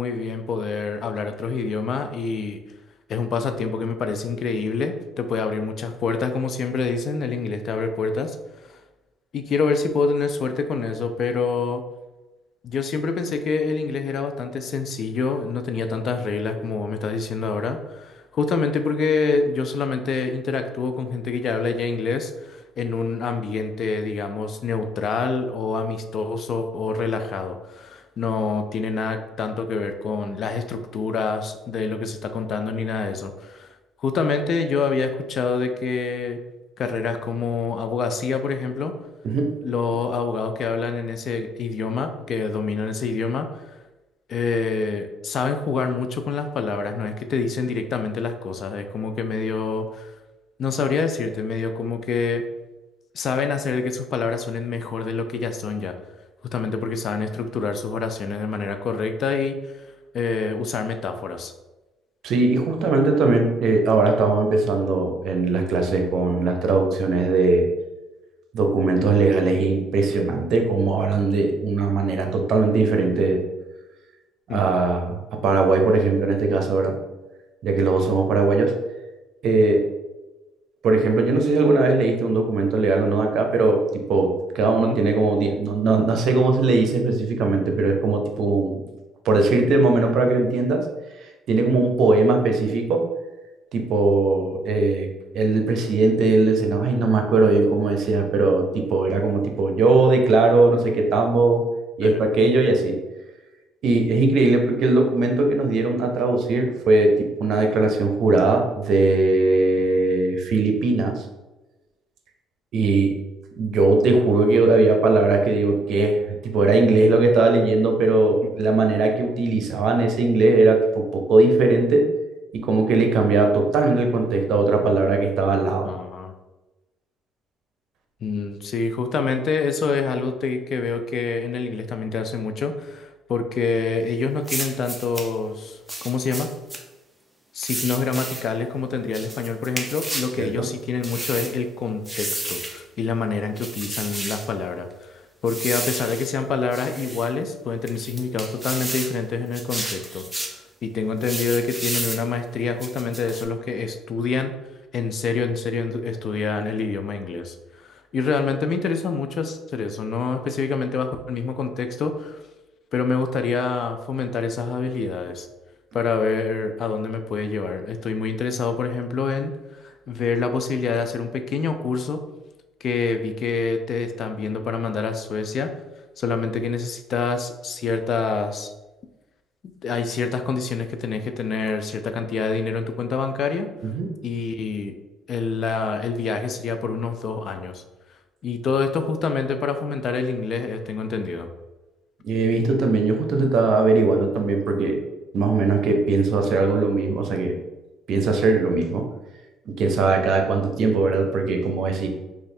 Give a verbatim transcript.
muy bien poder hablar otros idiomas y es un pasatiempo que me parece increíble. Te puede abrir muchas puertas, como siempre dicen, el inglés te abre puertas. Y quiero ver si puedo tener suerte con eso, pero yo siempre pensé que el inglés era bastante sencillo, no tenía tantas reglas como vos me estás diciendo ahora, justamente porque yo solamente interactúo con gente que ya habla ya inglés en un ambiente, digamos, neutral o amistoso o relajado. No tiene nada tanto que ver con las estructuras de lo que se está contando ni nada de eso. Justamente yo había escuchado de que carreras como abogacía, por ejemplo, Ujú. los abogados que hablan en ese idioma, que dominan ese idioma, eh, saben jugar mucho con las palabras, no es que te dicen directamente las cosas, es como que medio, no sabría decirte, medio como que saben hacer que sus palabras suenen mejor de lo que ya son ya, justamente porque saben estructurar sus oraciones de manera correcta y eh, usar metáforas. Sí, y justamente también eh, ahora estamos empezando en las clases con las traducciones de documentos legales. Es impresionante cómo hablan de una manera totalmente diferente a, a Paraguay, por ejemplo, en este caso, ¿verdad? Ya que los dos somos paraguayos. Eh, por ejemplo, yo no sé si alguna vez leíste un documento legal o no de acá, pero tipo, cada uno tiene como, die- no, no, no sé cómo se le dice específicamente, pero es como tipo, por decirte más o menos para que lo entiendas, tiene como un poema específico, tipo, eh, el del presidente, el del Senado, ay, no me acuerdo bien cómo decía, pero tipo, era como tipo, yo declaro no sé qué tambo, y esto aquello, y así. Y es increíble porque el documento que nos dieron a traducir fue tipo una declaración jurada de Filipinas. Y yo te juro que había palabras que digo que, tipo, era inglés lo que estaba leyendo, pero la manera que utilizaban ese inglés era tipo un poco diferente y como que le cambiaba totalmente el contexto a otra palabra que estaba al lado. Ajá. Mm, sí, justamente eso es algo te- que veo que en el inglés también te hace mucho, porque ellos no tienen tantos, ¿cómo se llama? Signos gramaticales como tendría el español, por ejemplo. Lo que ellos sí ¿Cierto? tienen mucho es el contexto y la manera en que utilizan las palabras. Porque a pesar de que sean palabras iguales, pueden tener significados totalmente diferentes en el contexto. Y tengo entendido de que tienen una maestría justamente de eso, los que estudian, en serio, en serio, estudian el idioma inglés. Y realmente me interesa mucho hacer eso, no específicamente bajo el mismo contexto, pero me gustaría fomentar esas habilidades para ver a dónde me puede llevar. Estoy muy interesado, por ejemplo, en ver la posibilidad de hacer un pequeño curso que vi que te están viendo para mandar a Suecia, solamente que necesitas ciertas, hay ciertas condiciones que tenés que tener cierta cantidad de dinero en tu cuenta bancaria Ujú. y el, la- el viaje sería por unos dos años. Y todo esto justamente para fomentar el inglés, eh, tengo entendido. Y he visto también, yo justo te estaba averiguando también porque más o menos que pienso hacer algo lo mismo, o sea que pienso hacer lo mismo. Quién sabe cada cuánto tiempo, ¿verdad? Porque como decir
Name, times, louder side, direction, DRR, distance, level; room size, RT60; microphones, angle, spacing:
voice 1, 0.0-2.6 3.1-8.4 8.7-8.8 9.3-11.8 12.6-33.7 34.0-36.4 36.8-38.9 39.6-43.8 44.3-50.1 50.6-52.4 53.1-56.0 56.5-59.9 60.1-61.5 74.5-74.7 84.8-85.0 102.0-102.2 125.8-126.3 128.2-136.5 137.5-154.5 154.9-162.4 162.9-165.5 165.9-172.2 172.8-175.7 176.2-178.7 179.6-183.7 184.2-184.9 185.3-187.8 188.4-191.5, left 4 dB, 55° left, 7 dB, 0.4 m, -26 dB
voice 2, 39.2-39.5 62.2-67.7 68.5-73.4 74.5-77.0 77.6-78.7 79.4-79.8 80.8-88.8 89.2-90.9 91.5-93.1 93.7-95.1 95.3-101.6 102.0-103.0 103.8-111.2 112.7-113.2 113.6-122.0 122.5-125.9 140.4-140.7 183.8-184.1 192.2-195.0 195.3-197.5 198.1-199.1 199.7-202.1, right 3 dB, 65° right, 4 dB, 0.6 m, -20 dB
sound 1, 134.5-135.3 135.9-136.8 137.6-138.5 139.1-140.3 141.0-141.5 142.1-142.8 143.6-144.5 145.5-146.3 146.7-147.3 147.9-149.2 149.5-150.6 151.2-152.2 152.8-153.4, right 1 dB, 10° right, 0.5 m, -31 dB
3.2 x 2.4 x 4.2 m, 1.1 s
cardioid pair, 95°, 0 cm